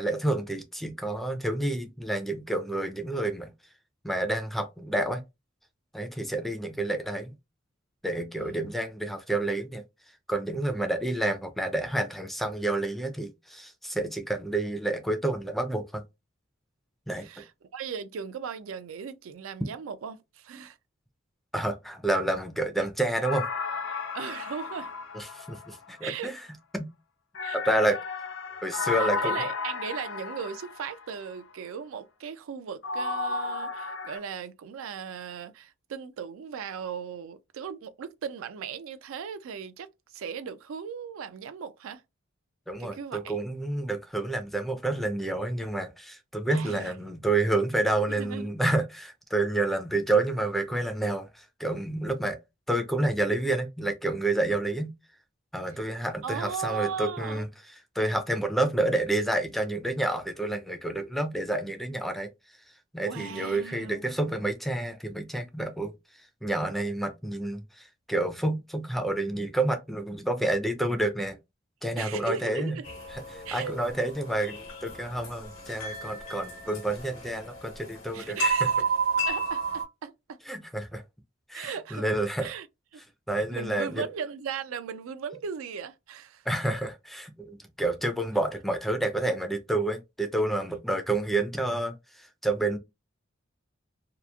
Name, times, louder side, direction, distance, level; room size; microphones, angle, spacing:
voice 1, 0.0-3.5 4.0-5.2 5.9-7.3 8.0-9.8 10.3-16.0 17.1-17.3 21.5-23.5 25.1-26.4 26.7-26.9 27.5-28.0 28.6-29.3 42.7-52.4 52.7-54.9 55.5-57.5 58.0-62.3 62.9-65.9 66.4-71.4 71.8-72.7 73.1-78.5 80.5-81.0 81.5-82.5 83.3-84.0 86.5-92.8, right 2 dB, ahead, 0.4 m, -29 dB
voice 2, 17.2-20.8 23.9-24.9 26.0-26.3 27.4-27.6 28.8-42.0 42.8-43.4 46.5-46.9 48.1-48.5 56.2-57.4 62.9-64.4 72.0-72.9 73.4-73.7 78.1-78.9 79.3-80.4 81.5-82.1 82.4-82.7 82.9-83.0 83.4-86.5, right 7 dB, 85° right, 0.4 m, -37 dB
sound 1, 23.2-26.1 27.3-31.2 32.8-34.2, left 4 dB, 65° left, 0.5 m, -33 dB
sound 2, 72.8-79.8, right 3 dB, 85° left, 1.0 m, -32 dB
2.9 x 2.4 x 2.2 m
head